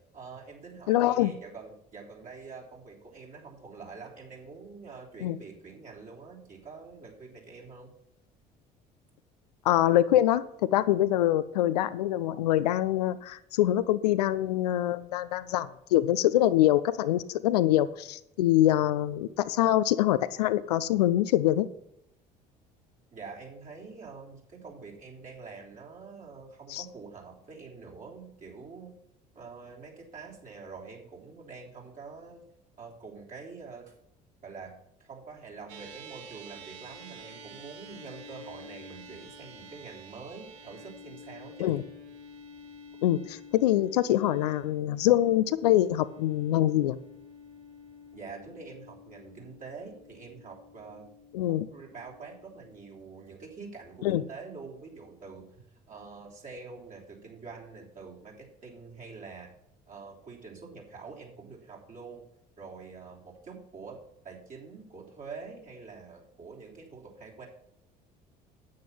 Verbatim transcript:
Ờ, em tính hỏi Hello tại vì ông. dạo gần dạo gần đây ờ, công việc của em nó không thuận lợi lắm. Em đang muốn ờ, chuyển Ừ. việc, chuyển ngành luôn á. Chị có lời khuyên này cho em không? À, lời khuyên đó, thật ra thì bây giờ thời đại bây giờ mọi người đang ờ, xu hướng các công ty đang ờ, đang đang giảm thiểu nhân sự rất là nhiều, cắt giảm nhân sự rất là nhiều. Thì ờ, tại sao chị đã hỏi tại sao lại có xu hướng chuyển việc ấy? Dạ em thấy ờ, cái công việc em đang làm nó ờ, không có phù hợp với em nữa. Kiểu ờ, mấy cái task nào rồi em cũng đang không có ờ, cùng cái ờ, gọi là không có hài lòng về cái môi trường làm việc lắm, nên em cũng muốn nhân cơ hội này mình chuyển sang một cái ngành mới thử sức xem sao á chị. Ừ. Ừ. Thế thì cho chị hỏi là Dương trước đây học ngành gì nhỉ? Dạ trước đây em học ngành kinh tế, thì em học ờ, cũng Ừ. bao quát rất là nhiều những cái khía cạnh của kinh Ừ. tế luôn, ví dụ từ ờ, sale nè, từ kinh doanh nè, từ marketing hay là ờ, quy trình xuất nhập khẩu em cũng được học luôn, rồi ờ, một chút của tài chính, của thuế hay là của những cái thủ tục hải quan.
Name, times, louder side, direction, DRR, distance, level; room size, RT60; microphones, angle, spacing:
voice 1, 0.1-7.9 23.1-29.0 29.3-32.4 32.8-33.9 34.4-41.8 48.1-51.1 51.5-55.5 55.9-59.5 59.9-62.2 62.6-67.5, right 4 dB, 40° right, -2 dB, 3.5 m, -46 dB
voice 2, 0.9-1.3 5.2-5.4 9.6-10.5 10.7-21.7 26.7-26.8 41.6-41.8 43.0-47.0 51.3-51.6 54.0-54.2, left 13 dB, 70° left, 14 dB, 0.5 m, -24 dB
sound 1, 35.7-54.2, left 1 dB, 60° right, 1.5 m, -50 dB
9.5 x 8.6 x 5.8 m, 0.78 s
figure-of-eight pair, 60°, 21 cm